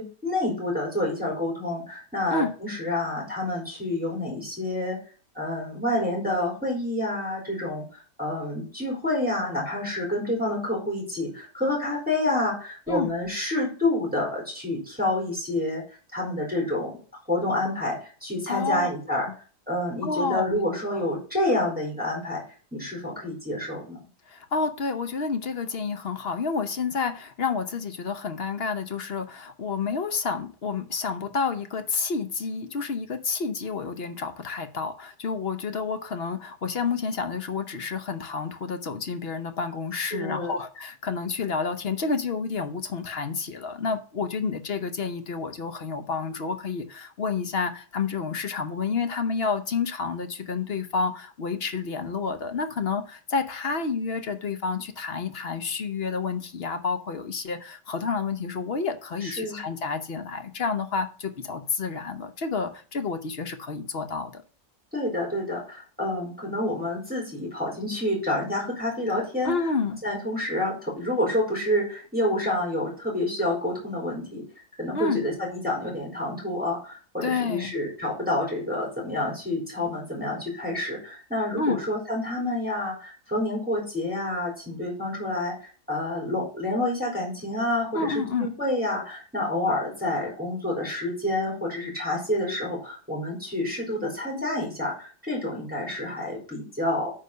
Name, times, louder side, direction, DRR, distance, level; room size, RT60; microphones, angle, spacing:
voice 1, 0.0-5.0 5.3-15.8 16.1-16.9 17.3-19.3 19.7-22.4 22.7-24.0 39.9-40.5 59.2-59.6 64.9-69.5 70.0-74.4 74.8-97.1, left 1 dB, 5° right, -2 dB, 4.1 m, -28 dB
voice 2, 18.5-18.9 19.3-19.4 20.0-20.6 20.9-21.0 24.3-64.4 69.4-70.0 74.9-75.3 77.2-77.7 81.6-81.8 87.9-88.5, left 5 dB, 50° left, 9 dB, 0.8 m, -29 dB
9.3 x 3.8 x 6.6 m, 0.39 s
omnidirectional pair, 1.8 m